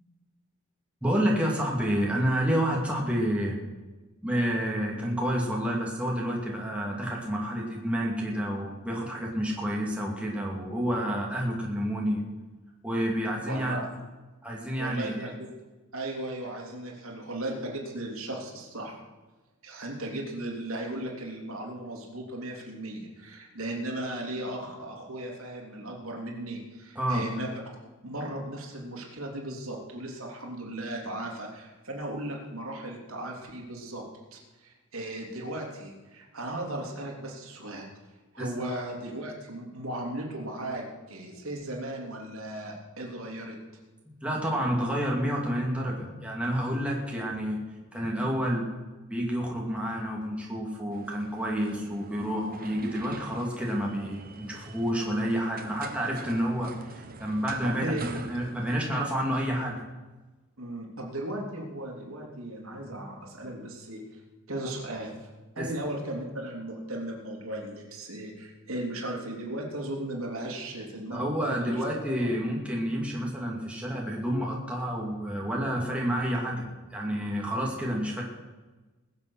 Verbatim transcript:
بقول لك إيه يا صاحبي، انا ليا واحد صاحبي م- كان كويس والله، بس هو دلوقتي بقى دخل في مرحلة ادمان كده وبياخد حاجات مش كويسة وكده، وهو اهله كلموني وعايزين يعني والله عايزين والله انت يعني جيت. ايوه ايوه، عايزين نفهم. والله انت جيت للشخص الصح. يعني انت جيت للي هيقول لك المعلومه مظبوطه مية في المية. لان انا لي اخ اخويا فاهم الاكبر مني. اه. آه، نب- مر بنفس المشكله دي بالظبط ولسه الحمد لله تعافى. فانا اقول لك مراحل التعافي بالظبط. آه، دلوقتي انا هقدر اسالك بس سؤال. اسأل. هو دلوقتي معاملته معاك زي زمان ولا اتغيرت؟ لا طبعا اتغير مية وتمانين درجة، يعني انا هقول لك يعني كان الاول بيجي يخرج معانا وبنشوفه وكان كويس وبيروح وبيجي، دلوقتي خلاص كده ما بي- بنشوفهوش ولا اي حاجة. انا حتى عرفت ان هو كان بعد ما طب بعد ليه؟ ما بقيناش نعرفه عنه اي حاجة. مم. طب دلوقتي هو دلوقتي انا عايز أع- اسالك بس كذا سؤال. هل اسأل. الاول كان مثلا مهتم بموضوع اللبس إيه، اللي مش عارف ايه؟ دلوقتي اظن ما بقاش في دماغه هو اي لبس دلوقتي خالص. ممكن يمشي مثلا في الشارع بهدوم مقطعة و- ولا فارق معاه أي حاجة، يعني خلاص كده مش فارق.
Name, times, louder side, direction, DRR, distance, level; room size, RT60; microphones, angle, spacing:
voice 1, 1.0-3.6 4.2-12.2 12.8-13.8 14.4-15.3 27.0-27.3 38.4-38.5 44.1-47.6 47.9-48.7 49.1-59.8 65.6-65.7 71.1-76.6 76.9-78.2, equal, 5° right, -3 dB, 2.5 m, -29 dB
voice 2, 13.5-13.9 14.8-15.5 15.9-19.0 19.6-27.5 28.0-34.0 34.3-37.8 38.3-43.6 55.1-55.7 57.6-58.1 60.6-64.2 64.5-65.3 65.5-71.8 72.2-72.3, right 1 dB, 70° right, 0 dB, 3.2 m, -36 dB
sound 1, 50.9-59.0, right 3 dB, 45° right, 1.1 m, -45 dB
21.5 x 7.2 x 6.3 m, 1.2 s
head